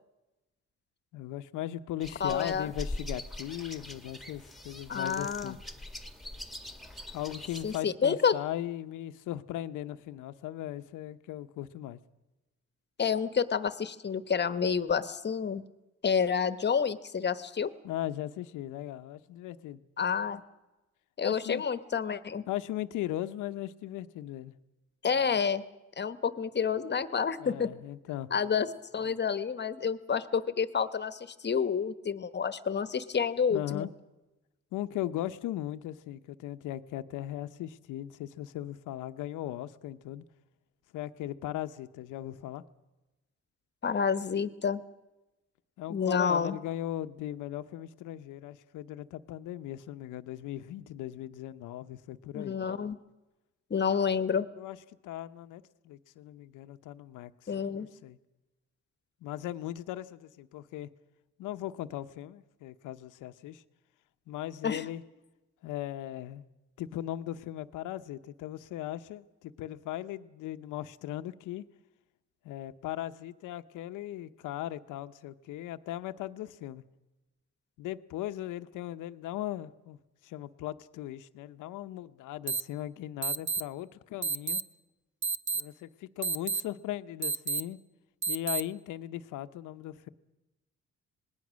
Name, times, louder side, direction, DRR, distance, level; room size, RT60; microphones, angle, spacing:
voice 1, 1.1-5.6 7.1-12.0 17.8-19.8 21.2-21.6 22.5-24.5 27.4-28.3 33.5-33.9 34.7-40.2 40.9-42.6 45.8-52.6 54.6-54.8 55.0-58.2 59.2-60.9 61.4-63.6 64.3-65.0 65.6-66.4 66.8-71.6 72.4-76.8 77.8-80.0 80.2-84.6 85.5-87.8 88.3-90.1, left 13 dB, 90° left, 11 dB, 0.9 m, -38 dB
sound 1, 2.0-7.8, left 1 dB, ahead, 1.7 m, -42 dB
voice 2, 2.2-2.7 4.9-5.5 7.6-8.4 13.0-15.6 16.0-17.7 20.0-20.4 21.2-22.5 25.0-25.6 26.0-27.7 28.3-28.7 28.9-33.9 43.8-44.8 45.9-46.6 52.3-53.0 53.7-54.5 57.5-57.9 64.6-64.8, left 6 dB, 35° left, 13 dB, 1.1 m, -29 dB
sound 2, 82.5-82.6 83.2-83.6 84.2-84.6 85.2-85.6 86.2-86.6 87.2-87.6 88.2-88.6, right 4 dB, 40° right, 0.8 m, -30 dB
26.0 x 19.5 x 6.3 m, 1.1 s
cardioid pair, 90°, 30 cm